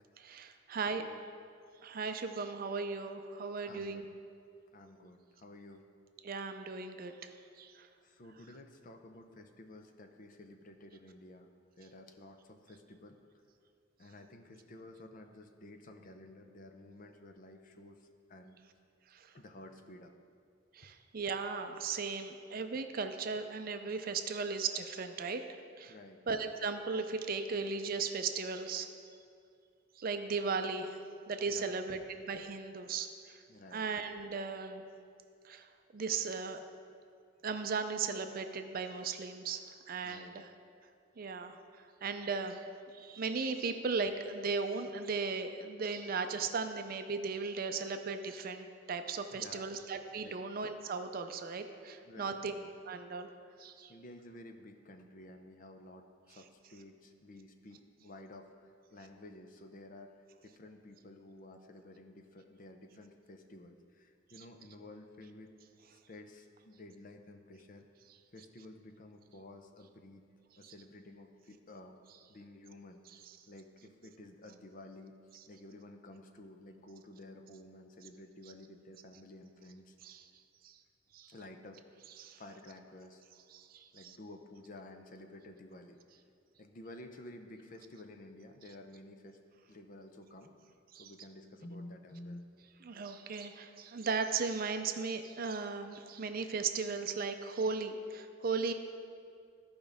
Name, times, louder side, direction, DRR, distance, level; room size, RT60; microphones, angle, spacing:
voice 1, 0.2-1.0 1.8-4.0 6.2-7.3 7.6-7.9 19.1-19.2 20.7-25.4 25.8-25.9 26.3-28.9 30.0-31.0 31.3-33.4 33.7-34.8 35.4-35.7 35.9-36.6 37.4-40.3 41.2-41.6 42.0-42.6 43.0-52.5 52.9-53.3 53.6-53.9 70.6-70.7 80.0-80.2 80.6-80.7 81.1-81.3 82.2-82.4 83.5-84.2 90.9-91.1 92.9-98.7, right 4 dB, 50° right, 7 dB, 0.5 m, -37 dB
voice 2, 3.7-4.2 4.7-5.9 8.0-11.5 11.8-13.2 14.0-18.6 19.3-20.1 25.9-26.2 31.5-31.8 33.5-33.9 40.0-40.3 49.3-49.7 50.2-50.4 52.0-52.7 53.9-60.1 60.4-65.5 66.1-67.9 68.3-70.3 70.6-72.0 72.3-73.0 73.5-75.1 75.5-79.9 81.3-81.8 82.4-83.2 83.9-86.0 86.6-89.4 89.7-90.5 90.9-92.5, left 1 dB, 45° left, 6 dB, 0.6 m, -52 dB
14.0 x 5.2 x 3.5 m, 2.3 s
head